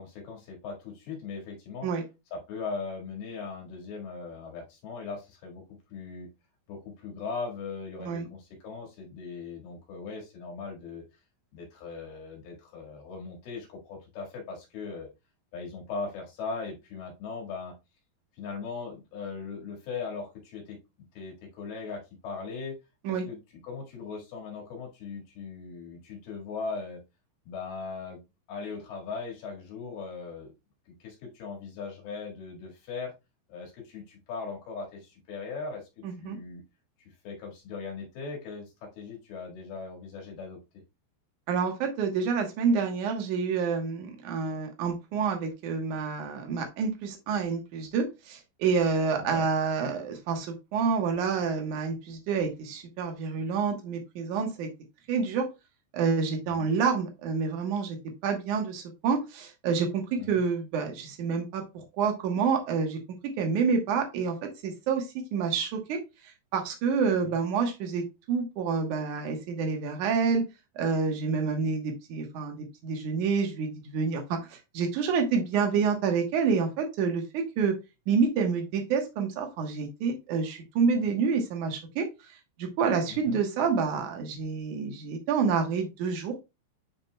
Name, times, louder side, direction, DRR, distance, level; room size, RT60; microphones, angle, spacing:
voice 1, 0.0-1.9 2.3-5.6 5.9-6.3 6.7-11.0 11.5-15.1 15.5-17.7 18.4-20.8 21.1-22.8 23.1-23.4 23.6-27.0 27.5-28.2 28.5-30.5 30.9-33.1 33.5-35.9 36.2-36.6 37.2-40.6 49.2-49.5 56.4-56.7 60.2-60.4 67.1-67.4 83.1-83.4, left 4 dB, 65° left, -1 dB, 3.5 m, -39 dB
voice 2, 36.0-36.4 41.5-54.7 55.1-55.5 55.9-58.0 58.2-63.0 63.4-66.0 66.5-70.4 70.7-77.8 78.1-86.4, right 5 dB, 75° right, 3 dB, 1.8 m, -28 dB
8.7 x 5.5 x 2.2 m, 0.25 s
omnidirectional pair, 5.2 m